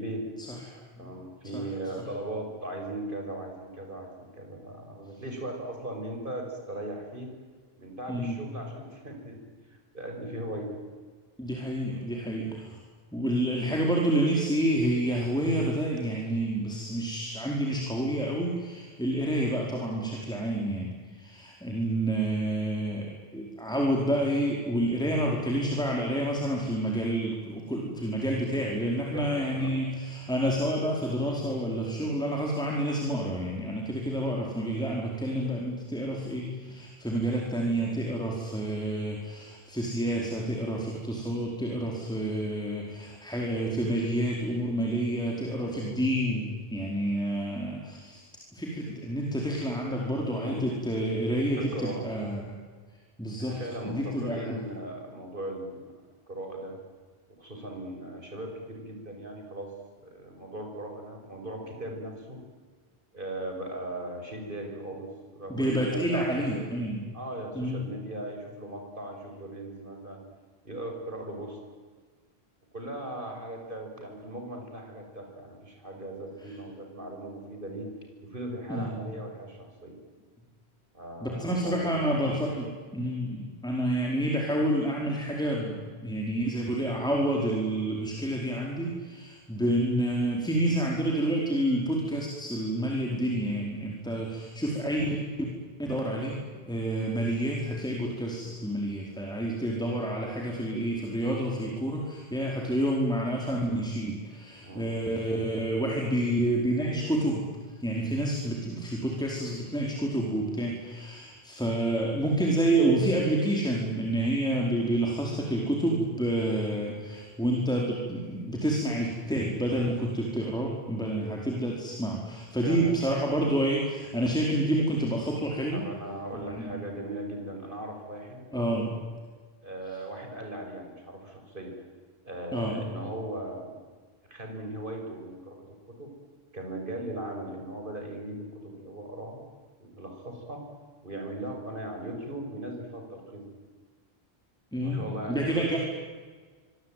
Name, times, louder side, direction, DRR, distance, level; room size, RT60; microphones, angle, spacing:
voice 1, 0.4-1.1 1.5-1.6 8.1-8.4 11.4-12.8 13.1-48.2 48.5-52.5 53.2-54.5 65.5-67.1 67.5-67.8 78.7-79.0 81.2-95.2 95.8-107.5 107.8-125.9 126.6-126.7 128.5-128.9 132.5-132.9 144.7-145.8, right 1 dB, 5° left, -2 dB, 4.6 m, -29 dB
voice 2, 1.0-7.3 7.8-9.4 9.7-10.8 11.9-12.1 28.9-29.7 49.9-50.0 50.4-50.6 51.6-52.1 53.4-55.9 56.3-56.8 57.4-59.7 60.0-62.4 63.1-65.1 65.3-66.7 67.1-70.2 70.6-71.6 72.7-77.9 78.3-80.0 80.9-82.3 94.9-95.0 104.6-104.9 122.6-123.0 125.7-128.9 129.6-131.7 132.2-133.7 134.3-136.1 136.5-139.4 139.8-140.6 141.0-143.5 144.8-145.8, right 1 dB, 55° right, 2 dB, 6.6 m, -38 dB
25.5 x 25.0 x 9.3 m, 1.5 s
omnidirectional pair, 1.0 m